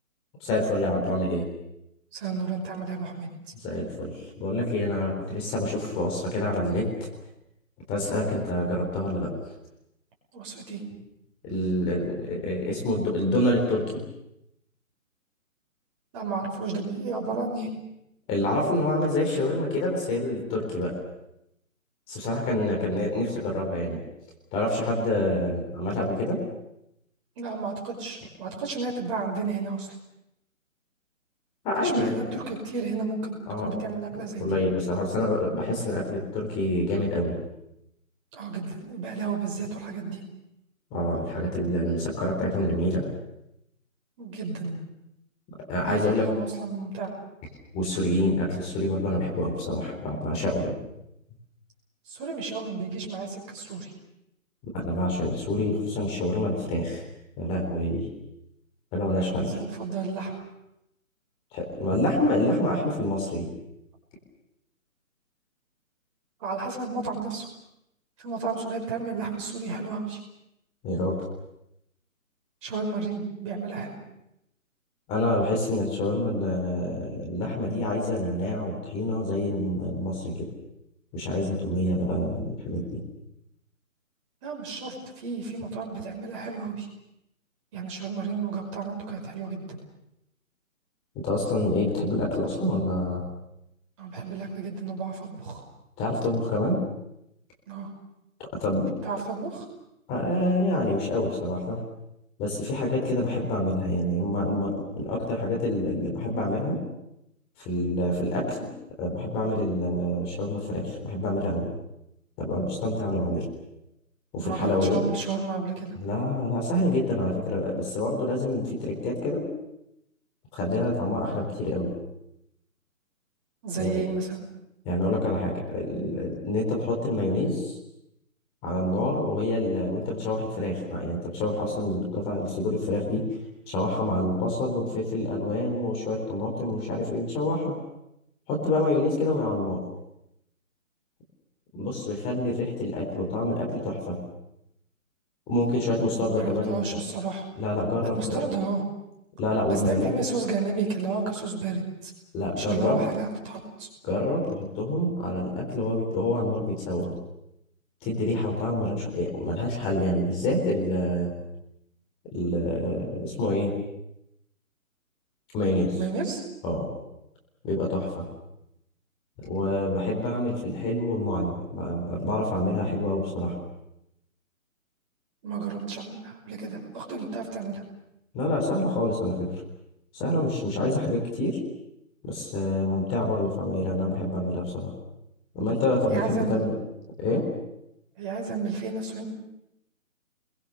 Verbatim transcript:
مساء الفل يا عبد، عامل ايه؟ مساء النور، انت عامل ايه يا ابو حميد؟ زي الفل. بقول لك ايه، انا كنت لسه بشوف وصفه كده على النت، كنت اسالك انت جربتها ولا لا؟ وصفتي. ال... ال- اسمه الد- الدونر التركي. لا ما اعرفوش، ده ايه عباره عن ايه؟ اللي اعرفه ان هو عامل زي الشاورما كده، بس هي التركي بقى. بس بصراحه كان كان نفسي اجربها يعني. تعرفش حد عملها قبل كده؟ لا ما اعتقدش ما اعتقدش ان هي تتباع عندنا هنا اصلا. مفيش عادي محلات يعني. تركي كتير هنا ممكن تكون اه، بتعمل اكله زي دي. قليل بصراحه، بس انا بحس ان الاكل التركي جامد قوي. اه جدا، البقلاوه بالذات والحاجات دي. اه، الحاجات المسكره بتاعتهم جميله. جدا. عايز اقول اكلهم لك، اصلا ممتع. والسوريين، اكل السوري برضه انا بحبه قوي بصراحه، بعشقه. السوري مش قوي، ما بيجيش معايا سكه السوري. أنا بعشق السوري، خصوصا الشاورما بالفراخ. يا لهوي، حاجة ملهاش انا حل. بفضل اللحمه. ما اللحمة اللحمة أحلى في المصري. على حسب المطعم نفسه. في مطاعم سوريه بتعمل اللحم السوري حلو قوي. يا راجل، شاورما الريم بيعملها حلو. أنا بحس إن الشاورما ال- اللحمة دي عايزة نعناع وطحينة زي المصري كده، مش عايزة تومية بقى والحاجات دي. لا مش شرط، في في مطاعم بتعملها حلو قوي. يعني شاورما الريم اللي جبتها عنده كانت حلوه جدا. أنت أصلا إيه، بتحب الأكل أصلا ولا؟ أنا بحب الأكل جدا وبعرف أطبخ. بتعرف تطبخ كمان؟ أه. أنت طب. بتعرف تطبخ؟ آه يعني مش قوي بصراحة، بس في حاجات كده بحب أعملها، يعني هما هما من أكتر الحاجات اللي اللي بحب أعملها في ال- في الأكل. آه، بحب أعمل ال- الشاورما الفراخ، بحب أعملها أوي، ببقى مستمتع وأنا بعملها. وفي ما جربتش أعمل الحلويات، شاورما قبل كده. لا لا، سهل جدا على فكرة، بس برضه لازم في تريكات كده تخليها طعمها أحلى بكتير أوي. زي إيه يعني مثلا؟ يعني أقول لك على حاجة، ال- إن أنت تحط المايونيز على النار، وهي ال... وأنت بتشوح الفراخ، يعني أنت بتشوح أصلا قطع صدور الفراخ دي، تشوحها مع البصل والفلفل الألوان وشوية طماطم ومش عارف إيه، تشوحها. حط بقى مايونيز كده وهي على النار. بص، بيخلي ريحة الأكل وطعم الأكل تحفة. وممكن شوية ما مستردة كمان جربتهاش وأنت. الصراحة. لا لا، جرب. المستردة أه. لا لا، بس ده بيتعمل صوص والمايونيز. جانبي كده اللي هو كصوص بارد. لا، مش اللي هو حاجة جرب. هتتحط. جرب تحطهم على الأكل وهو بيت- وهو على النار بيتسوى، تدي ريحة وطعم ملهاش إيه، ملهاش حل يعني، بالذات ال ال اسمه إيه؟ مايونيز. مايونيز. اه، بيبقى تحفة. وبحب أعمل في الحلو والمعلب، ب- بعرف أعملها حلوة أوي بصراحة. ما جربتش أعملها قبل كده، أختي اللي بتعرف تعملها. لا لا، سهلة خالص على فكرة. سهلة، مش مش عايزة حاجات كتير، بس آه، ممتعة برضه في عملها، أنا بحب أعملها بصراحة. لما أنت، طب هي بتحب عايزة تعمل إيه؟ هي عايزة ملفيه نسوان.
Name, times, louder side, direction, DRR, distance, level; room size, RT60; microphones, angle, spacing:
voice 1, 0.4-1.4 3.6-6.9 7.9-9.3 11.4-14.0 18.3-20.9 22.1-24.0 24.5-26.4 31.6-32.3 33.5-33.7 34.4-37.3 40.9-43.1 45.7-46.3 47.7-50.8 54.6-57.0 57.4-58.1 58.9-59.5 61.5-63.5 70.8-71.1 75.1-80.5 81.1-83.0 91.2-93.2 96.0-96.8 98.4-98.9 100.1-101.8 102.4-106.8 107.6-108.7 109.0-111.7 112.4-113.5 114.3-115.0 116.0-119.4 120.5-121.9 123.8-124.0 124.8-127.8 128.6-133.2 133.7-137.7 138.5-139.8 141.7-144.2 145.5-147.0 147.6-148.5 149.4-150.2 152.3-153.0 154.0-157.1 158.0-161.3 162.3-163.8 165.5-165.9 166.6-166.9 167.6-168.3 169.4-173.6 178.3-179.5 180.1-181.6 182.2-184.9 185.5-186.7 187.2-187.4, left 1 dB, 15° left, 0 dB, 3.9 m, -27 dB
voice 2, 2.1-3.3 10.3-10.8 16.1-17.7 27.4-29.9 31.8-34.5 38.3-40.2 44.2-44.8 45.8-47.1 52.1-53.9 59.2-60.3 66.4-67.5 68.2-70.2 72.6-73.9 84.4-86.9 87.7-89.8 94.0-95.6 97.7-97.9 99.0-99.6 114.4-116.0 123.6-124.4 146.1-147.5 148.0-148.8 149.7-152.1 152.6-153.9 165.9-166.4 175.4-177.8 186.1-186.7 188.2-189.3, right 4 dB, 20° right, -1 dB, 5.5 m, -32 dB
29.5 x 22.5 x 6.7 m, 0.81 s
hypercardioid pair, 160°, 42 cm